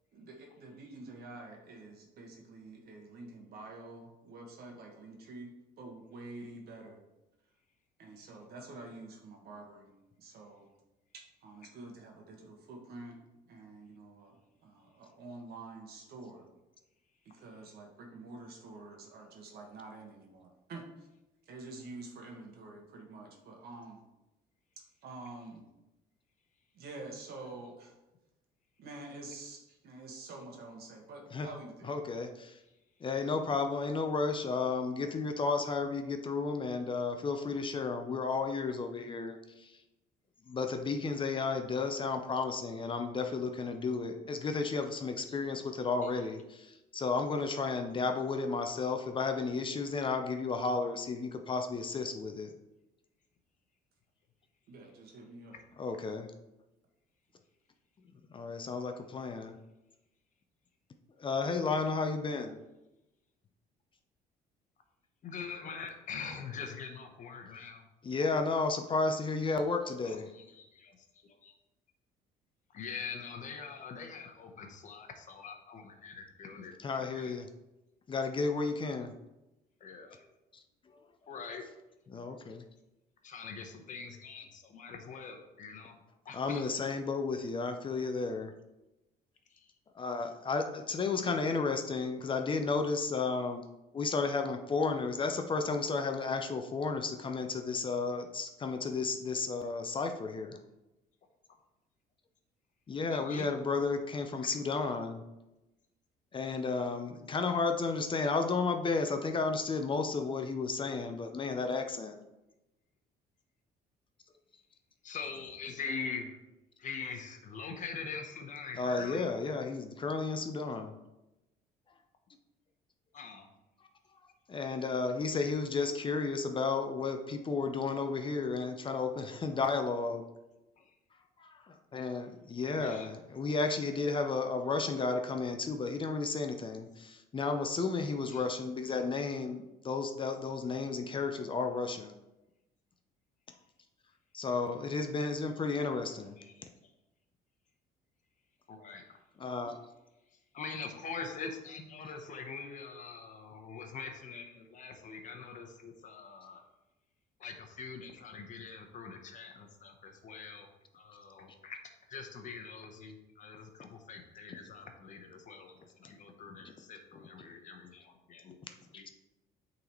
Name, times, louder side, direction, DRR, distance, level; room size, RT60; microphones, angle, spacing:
voice 1, 0.1-7.0 8.0-9.9 10.2-10.7 11.1-13.2 13.5-16.4 17.3-21.1 21.5-24.0 25.0-25.6 26.7-28.0 28.8-31.9 54.7-55.6, right 2 dB, 65° right, 2 dB, 1.5 m, -48 dB
voice 2, 31.8-32.6 33.0-39.8 40.5-52.5 55.8-56.3 58.3-59.6 61.2-62.6 68.0-70.3 76.8-77.5 78.1-79.1 80.5-80.6 82.1-82.6 86.3-88.5 90.0-93.7 93.9-100.6 102.9-105.2 106.3-112.2 118.7-120.9 124.5-130.2 131.4-142.1 144.3-146.4 149.4-149.8 168.9-169.1, left 4 dB, 30° left, 6 dB, 0.6 m, -33 dB
voice 3, 65.2-67.8 70.0-71.0 71.3-71.5 72.7-77.3 79.8-80.3 81.3-81.6 83.2-86.0 86.2-86.6 89.5-89.7 103.1-103.5 104.4-104.5 115.0-116.3 116.8-119.2 123.1-123.5 130.8-130.9 132.8-133.1 138.3-138.4 146.4-146.5 146.8-146.9 148.7-149.2 150.5-156.6 157.4-160.7 160.9-161.8 162.1-168.6 168.9-169.1, left 5 dB, 50° left, 5 dB, 0.9 m, -43 dB
8.4 x 3.9 x 3.1 m, 0.98 s
cardioid pair, 110°, 17 cm